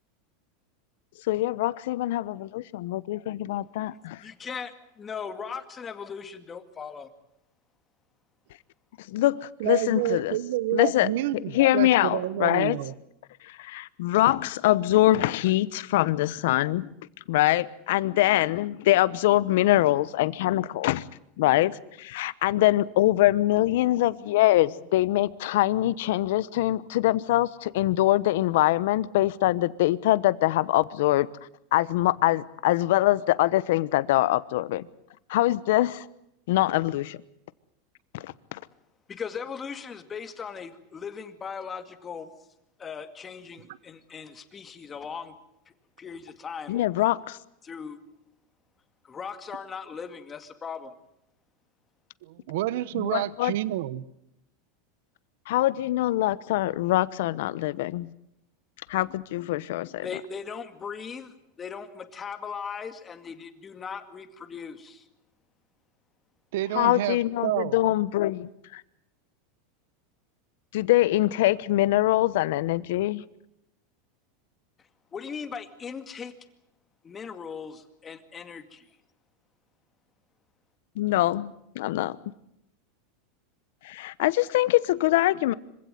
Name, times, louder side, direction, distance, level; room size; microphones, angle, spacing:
voice 1, 1.3-4.2 9.1-10.3 10.7-11.1 11.5-12.8 13.5-16.9 17.3-21.0 21.4-31.3 31.7-34.8 35.3-36.0 36.5-37.2 38.1-38.6 46.7-47.4 53.0-53.5 55.5-58.1 58.9-60.1 66.7-68.8 70.7-73.2 81.0-82.2 83.8-85.5, left 16 dB, 75° left, 1.0 m, -24 dB
voice 2, 4.2-7.1 39.1-42.3 42.8-45.3 46.0-46.8 47.6-48.0 49.0-50.9 60.0-65.0 75.1-76.3 77.0-78.6, left 6 dB, 20° left, 2.2 m, -38 dB
voice 3, 9.6-12.9 52.2-54.0 66.5-67.8, right 14 dB, 70° right, 1.0 m, -29 dB
25.5 x 16.5 x 9.3 m
supercardioid pair, 140°, 0 cm